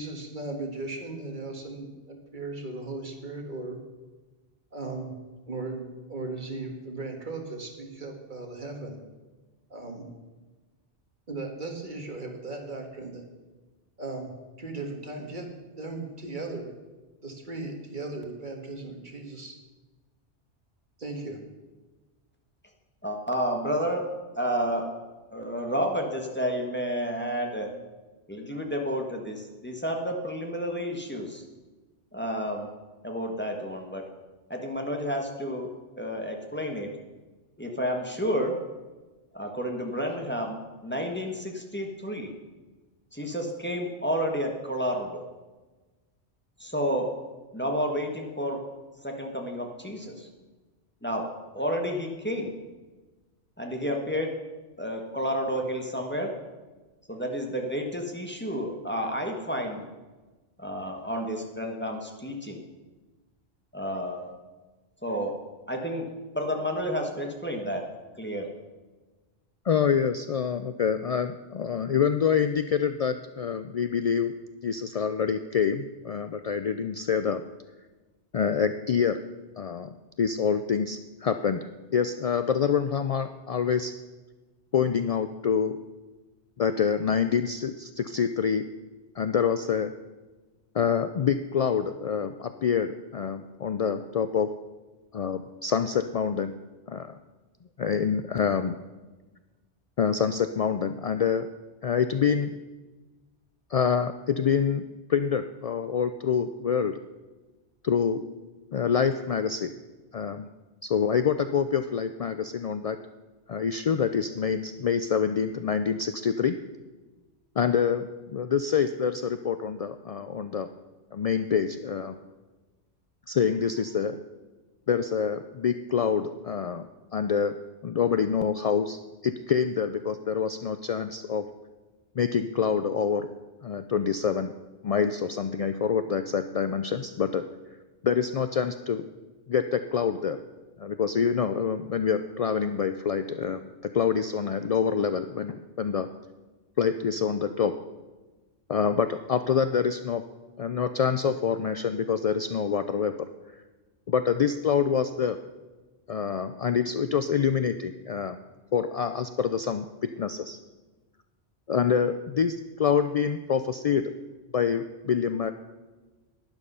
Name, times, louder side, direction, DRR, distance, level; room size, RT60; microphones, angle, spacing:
voice 1, 0.0-3.8 4.7-5.1 5.5-9.0 9.7-10.1 11.3-13.2 14.0-14.3 14.6-16.7 17.2-19.6 21.0-21.4, right 2 dB, 45° right, 3 dB, 1.8 m, -37 dB
voice 2, 23.0-24.1 24.4-24.9 25.3-27.7 28.3-31.4 32.1-32.7 33.0-34.0 34.5-35.7 36.0-36.9 37.6-38.6 39.3-42.3 43.1-45.2 46.6-47.1 47.5-48.6 49.0-50.3 51.0-52.5 53.6-54.3 54.8-56.3 57.1-59.9 60.6-62.6 63.7-64.3 65.0-65.3 65.7-67.8 68.1-68.5, equal, 10° left, 2 dB, 1.4 m, -30 dB
voice 3, 69.7-74.3 74.6-77.4 78.3-79.2 79.6-79.9 80.2-83.9 84.7-85.8 86.6-88.7 89.2-89.9 90.7-94.5 95.1-96.6 96.9-97.1 97.8-98.8 100.0-101.5 101.8-102.5 103.7-104.8 105.1-107.0 107.8-108.2 108.7-109.7 110.1-110.5 110.8-113.0 113.5-116.6 117.6-120.7 121.1-122.2 123.3-124.2 124.9-126.9 127.1-127.6 127.8-131.4 132.2-133.3 133.6-134.5 134.8-137.4 138.0-139.0 139.5-140.4 140.8-146.1 146.8-147.7 148.7-150.2 150.6-153.1 154.1-155.4 156.1-158.4 158.7-160.6 161.7-164.1 164.5-165.5, left 7 dB, 65° left, 9 dB, 0.3 m, -26 dB
11.5 x 10.5 x 5.5 m, 1.2 s
omnidirectional pair, 1.1 m